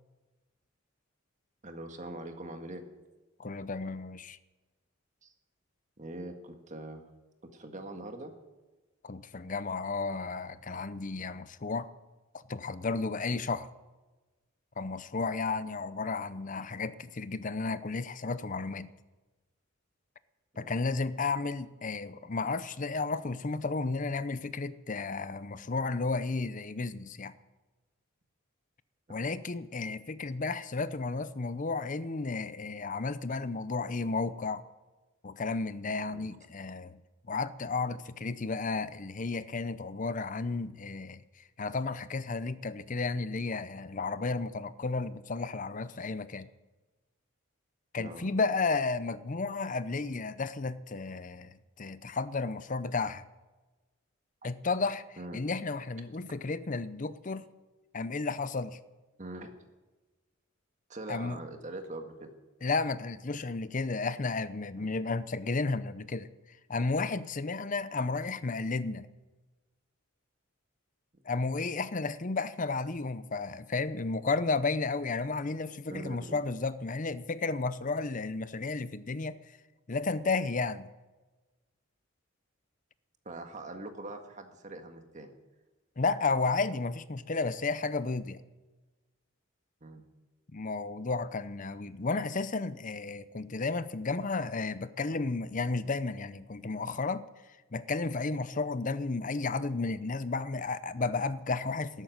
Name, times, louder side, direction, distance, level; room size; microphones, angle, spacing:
voice 1, 1.6-2.8 5.2-5.3 6.0-7.1 7.4-8.3 20.6-20.8 29.1-29.3 36.1-36.3 48.0-48.3 55.2-55.4 59.2-59.5 60.9-62.3 64.8-64.9 71.1-71.2 75.9-76.4 83.2-85.3 89.8-90.0, right 2 dB, 35° right, 1.7 m, -43 dB
voice 2, 3.4-4.4 9.0-11.9 12.3-13.7 14.8-18.9 20.6-27.3 29.1-34.6 35.2-37.0 37.3-41.2 41.6-46.5 47.9-53.2 54.4-55.0 55.3-57.5 57.9-58.8 61.1-61.4 62.6-66.3 66.7-69.1 71.2-79.4 79.9-80.9 86.0-88.4 90.5-97.3 97.7-102.0, left 3 dB, 40° left, 0.7 m, -33 dB
13.0 x 11.5 x 9.3 m
head